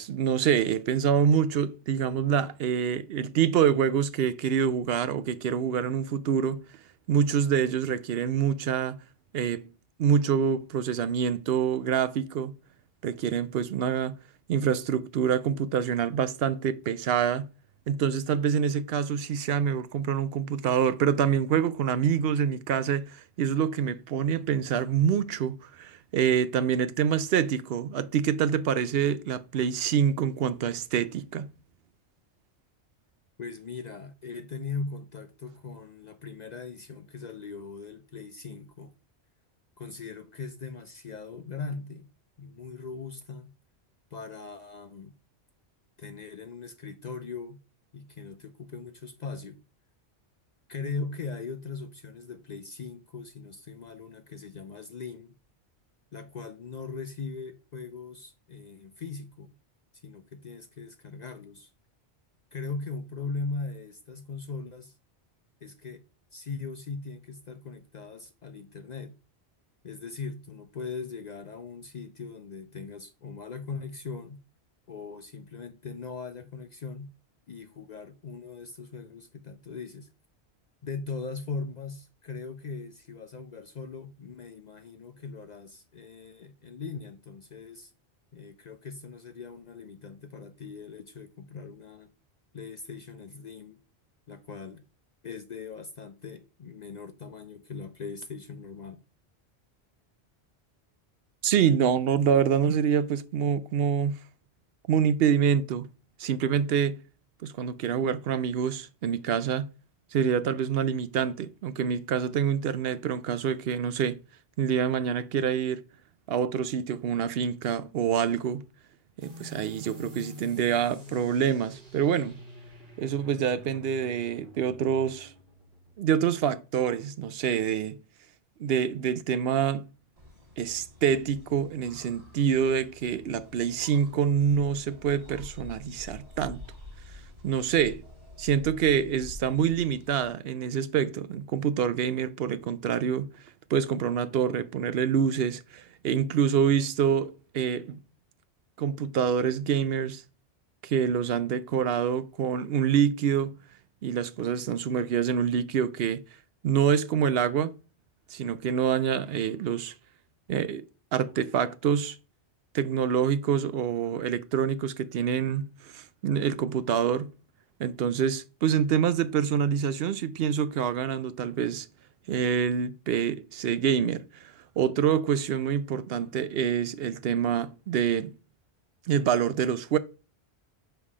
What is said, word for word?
No sé, he pensado mucho, digamos, la, eh, el tipo de juegos que he querido jugar o que quiero jugar en un futuro. Muchos de ellos requieren mucha, eh, mucho procesamiento gráfico, requieren pues una infraestructura computacional bastante pesada. Entonces tal vez en ese caso sí sea mejor comprar un computador, pero también juego con amigos en mi casa y eso es lo que me pone a pensar mucho. Eh, también el tema estético. ¿A ti qué tal te parece la Play cinco en cuanto a estética? Pues mira, he tenido contacto con la primera edición que salió del Play cinco. Considero que es demasiado grande, muy robusta para mm, tener en un escritorio y que no te ocupe mucho espacio. Creo que hay otras opciones de Play cinco, si no estoy mal, una que se llama Slim, la cual no recibe juegos en físico, sino que tienes que descargarlos. Creo que un problema de estas consolas es que sí o sí tienen que estar conectadas al internet. Es decir, tú no puedes llegar a un sitio donde tengas o mala conexión o simplemente no haya conexión y jugar uno de estos juegos que tanto dices. De todas formas, creo que si vas a jugar solo, me imagino que lo harás eh, en línea. Entonces, eh, creo que esto no sería una limitante para ti el hecho de comprar una PlayStation Slim, la cual es de bastante menor tamaño que la PlayStation normal. Sí, no, no, la verdad no sería pues como, como, como un impedimento. Simplemente, pues cuando quiera jugar con amigos en mi casa, sería tal vez una limitante. Aunque en mi casa tengo internet, pero en caso de que, no sé, el día de mañana quiera ir a otro sitio como una finca o algo, eh, pues ahí yo creo que sí tendría problemas. Pero bueno, eso pues ya depende de, de otros, de otros factores, no sé, de, de- del tema estético en el sentido de que la Play cinco no se puede personalizar tanto. No sé, siento que está muy limitada en ese aspecto. En computador gamer, por el contrario, puedes comprar una torre, ponerle luces, e incluso he visto eh, computadores gamers que los han decorado con un líquido y las cosas están sumergidas en un líquido que no es como el agua, sino que no daña eh, los eh, artefactos tecnológicos o electrónicos que tienen el computador. Entonces, pues en temas de personalización sí pienso que va ganando tal vez el P C gamer. Otra cuestión muy importante es el tema de el valor de los juegos.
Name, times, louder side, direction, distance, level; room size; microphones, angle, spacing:
voice 1, 0.0-6.6 7.1-9.0 9.3-9.7 10.0-12.5 13.0-14.1 14.5-17.5 17.9-31.5 101.4-104.2 104.9-105.9 106.2-107.0 107.4-109.7 110.1-114.2 114.6-115.8 116.3-118.6 119.2-122.4 123.0-125.3 126.0-128.0 128.6-129.8 130.6-136.6 137.4-138.0 138.4-143.3 143.7-148.0 148.8-150.2 150.8-153.6 154.0-156.2 156.6-157.7 158.3-159.9 160.5-160.8 161.1-162.2 162.7-167.3 167.8-171.9 172.3-178.3 179.1-180.0, right 8 dB, 65° right, 0.8 m, -26 dB
voice 2, 33.4-38.9 39.8-42.1 42.4-43.5 44.1-45.1 46.0-47.6 47.9-49.6 50.7-55.3 56.1-59.5 60.0-61.7 62.5-64.9 65.6-66.0 66.3-69.2 69.8-74.4 74.9-77.1 77.5-80.1 80.8-87.9 88.3-92.1 92.5-93.8 94.3-94.8 95.2-99.0, left 4 dB, 50° left, 0.6 m, -39 dB
sound 1, 119.2-126.5, equal, 45° right, 1.7 m, -48 dB
sound 2, 130.2-140.3, left 2 dB, 30° right, 1.9 m, -48 dB
7.3 x 3.4 x 4.8 m
omnidirectional pair, 1.1 m